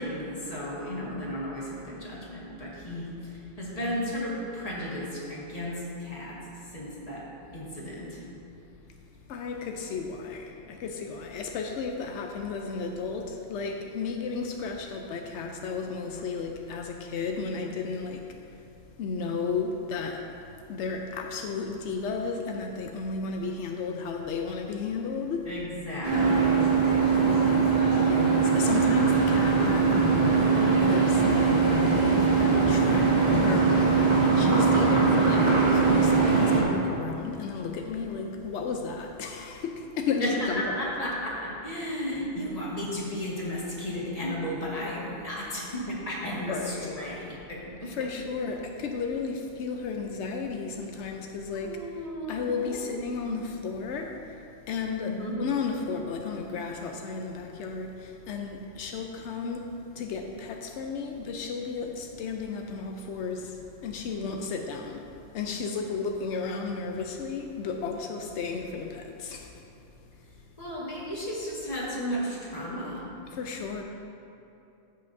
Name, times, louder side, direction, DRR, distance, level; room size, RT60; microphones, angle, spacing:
voice 1, 0.0-6.4 6.7-7.2 7.5-8.2 25.4-26.6 40.2-47.9 51.5-52.8 55.1-55.4 70.6-73.1, equal, 35° left, -6 dB, 1.7 m, -34 dB
voice 2, 9.3-18.7 19.0-20.4 20.7-25.5 27.2-30.5 30.8-40.8 46.3-47.1 47.8-69.6 73.3-73.8, left 4 dB, 85° left, 3 dB, 0.9 m, -34 dB
sound 1, 26.0-36.6, right 4 dB, 50° right, 1.6 m, -21 dB
14.0 x 5.7 x 2.6 m, 2.8 s
omnidirectional pair, 1.2 m